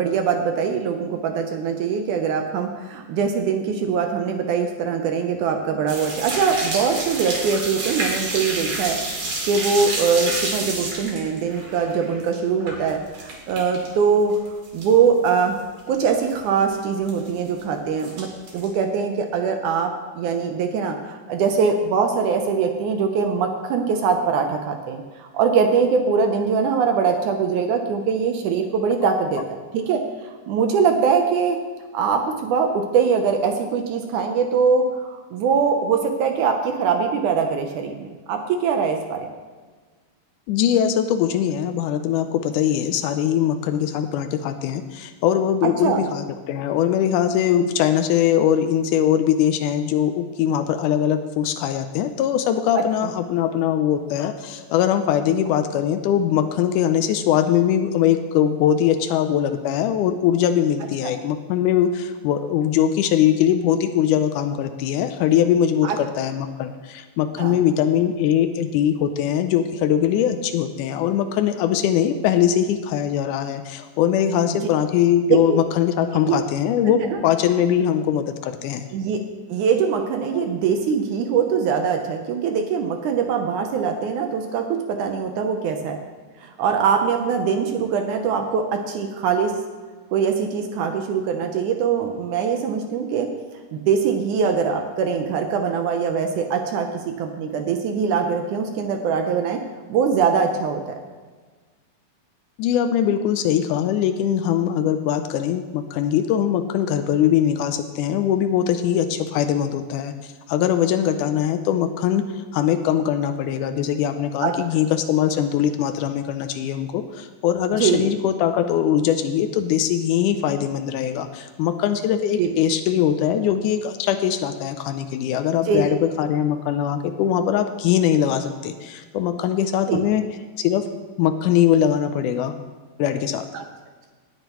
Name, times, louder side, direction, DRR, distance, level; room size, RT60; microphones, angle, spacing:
voice 1, 0.0-9.0 9.5-14.3 14.7-15.6 15.9-18.3 18.5-30.0 30.5-31.6 31.9-39.3 45.6-46.0 52.8-52.9 61.0-61.1 65.8-66.0 67.4-67.6 74.5-74.6 75.3-75.6 76.3-76.4 77.0-77.2 78.9-79.2 79.5-86.0 86.4-89.5 90.1-93.3 93.7-96.9 97.2-99.6 99.9-101.0 114.4-114.5 117.8-118.0 122.4-122.5 125.7-126.0 129.9-130.0 133.5-133.6, right 6 dB, 75° right, 5 dB, 1.9 m, -22 dB
sound 1, 5.9-13.9 14.2-15.0 15.2-15.3 15.8-15.9 16.0-16.3 17.1-17.6 18.0-18.7, right 2 dB, 45° right, 2.5 m, -29 dB
voice 2, 40.5-78.9 80.3-80.5 102.6-130.2 130.6-130.8 131.2-132.5 133.0-133.5, left 10 dB, 85° left, 8 dB, 1.8 m, -21 dB
18.0 x 8.9 x 3.0 m, 1.4 s
omnidirectional pair, 4.3 m